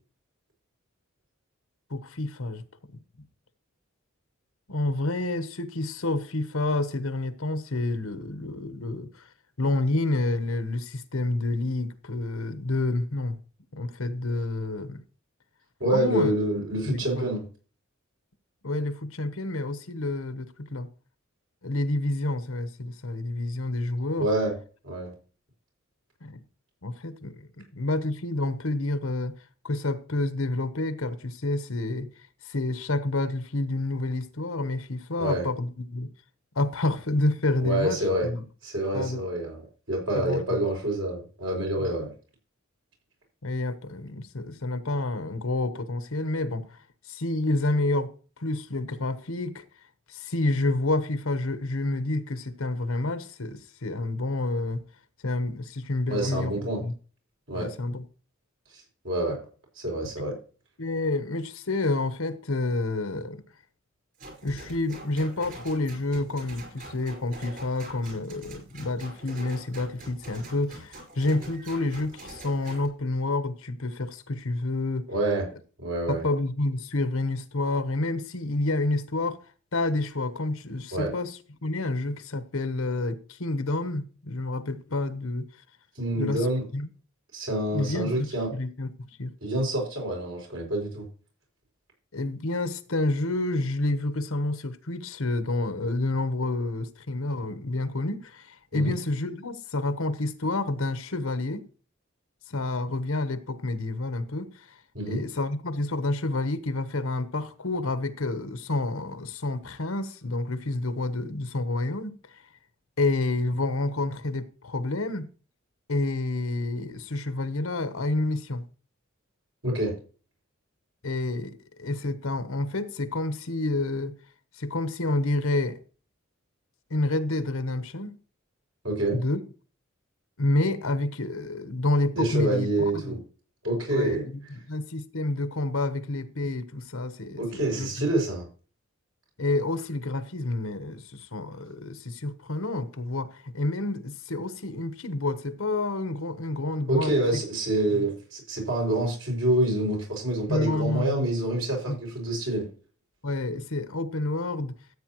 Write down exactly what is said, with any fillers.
Pour FIFA, je trouve. En vrai, ce qui sauve FIFA ces derniers temps, c'est le, le, le- l'en-ligne, le, le système de ligue, euh, de, non, en fait, de, Ouais, comment, le, le, le foot ouais, champion. ouais, les foot champions, mais aussi le, le truc là. Les divisions, c'est vrai, c'est ça, les divisions des joueurs. Ouais, ouais. En fait, Battlefield, on peut dire euh, que ça peut se développer car tu sais, c'est, c'est chaque Battlefield une nouvelle histoire, mais FIFA, à Ouais, part de, à part de faire des ouais, c'est matchs, vrai. C'est vrai, pas c'est de- vrai. Il n'y a pas pas, y a pas grand-chose. grand-chose à, à améliorer, ouais. Et y a pas- ça ça n'a pas un gros potentiel, mais bon, s'ils améliorent plus le graphique, si je vois FIFA, je, je me dis que c'est un vrai match, c'est c'est un bon, euh, c'est un- c'est une belle Ouais, c'est un bon amélioration. point. Ouais, Ouais, c'est un bon. ouais, ouais. C'est vrai, c'est vrai. Mais, mais tu sais, euh, en fait, euh, je suis, j'aime pas trop les jeux comme, tu sais, comme FIFA, comme euh, Battlefield, même si Battlefield c'est un peu. J'aime plutôt les jeux qui sont en open world, tu peux faire ce que tu veux, Ouais, ouais, t'as ouais. pas besoin de suivre une histoire, et même s'il y a une histoire, t'as des choix. Comme tu- je sais Ouais. pas si tu connais un jeu qui s'appelle euh, Kingdom, je me rappelle pas de, de la suite. Kingdom, c'est un, Il c'est vient un de jeu qui sortir, a, il vient de sortir. il vient de sortir. Ouais, non, je connais pas du tout. Eh bien, c'est un jeu, je l'ai vu récemment sur Twitch, euh, dans euh, de nombreux streamers euh, bien connus. Eh bien, Mhm. ce jeu-là, ça raconte l'histoire d'un chevalier. Ça revient à l'époque médiévale un peu. Et Mhm. ça raconte l'histoire d'un chevalier qui va faire un parcours avec euh, son, son prince, donc le fils de roi de, de son royaume. Et ils vont rencontrer des problèmes. Et ce chevalier-là a une mission. Ok. Et, et c'est un- en fait, c'est comme si, euh, c'est comme si on dirait une Red Dead Redemption Ok. deux mais avec, euh, dans Des l'époque chevaliers et médiévale, tout. Ok. ouais, un système de combat avec l'épée et tout ça, c'est, Ok, c'est c'est développé. stylé ça. Et aussi le graphisme, mais ce sont, euh, c'est surprenant pour voir. Et même, c'est aussi une petite boîte, c'est pas une, gro- une grande Ok, boîte ouais, très... c'est c'est c'est- c'est pas un grand studio, ils ont, donc forcément ils ont pas des Non, grands non. moyens, mais ils ont réussi à faire quelque chose de stylé. Ouais, c'est open world.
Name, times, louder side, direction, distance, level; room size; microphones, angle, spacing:
voice 1, 1.9-2.6 4.7-9.3 9.6-13.4 13.7-15.0 15.9-16.3 16.8-17.3 18.6-20.9 21.6-24.3 26.2-26.4 26.8-29.4 29.6-32.1 32.4-36.1 36.5-38.4 38.9-39.2 40.1-40.4 41.8-41.9 43.4-48.1 48.4-49.6 50.1-54.9 55.2-56.9 57.5-58.0 60.8-63.4 64.4-75.1 76.1-79.4 79.7-85.4 86.2-86.5 86.7-86.9 87.7-89.3 92.1-101.7 102.5-104.8 105.1-112.4 113.0-115.3 115.9-118.6 121.0-124.2 124.5-125.8 126.9-128.2 129.1-129.4 130.4-132.7 133.0-133.2 133.9-138.1 139.4-147.4 147.9-148.1 150.5-151.2 151.9-152.0 153.2-154.7, left 2 dB, 85° left, 1.2 m, -29 dB
voice 2, 15.8-17.4 24.2-24.5 24.8-25.1 35.2-35.5 37.6-38.3 38.6-39.6 39.9-42.1 56.1-56.8 57.5-57.7 59.0-59.4 59.8-60.4 75.1-75.5 75.8-76.2 80.9-81.1 86.0-86.6 87.3-88.5 89.4-91.0 98.7-98.9 104.9-105.2 119.6-119.9 128.8-129.2 132.1-133.2 133.6-134.2 137.4-138.5 146.9-152.6, right 1 dB, 70° right, 6.4 m, -27 dB
sound 1, 64.2-72.9, right 1 dB, 45° right, 5.2 m, -44 dB
14.5 x 8.5 x 3.1 m
head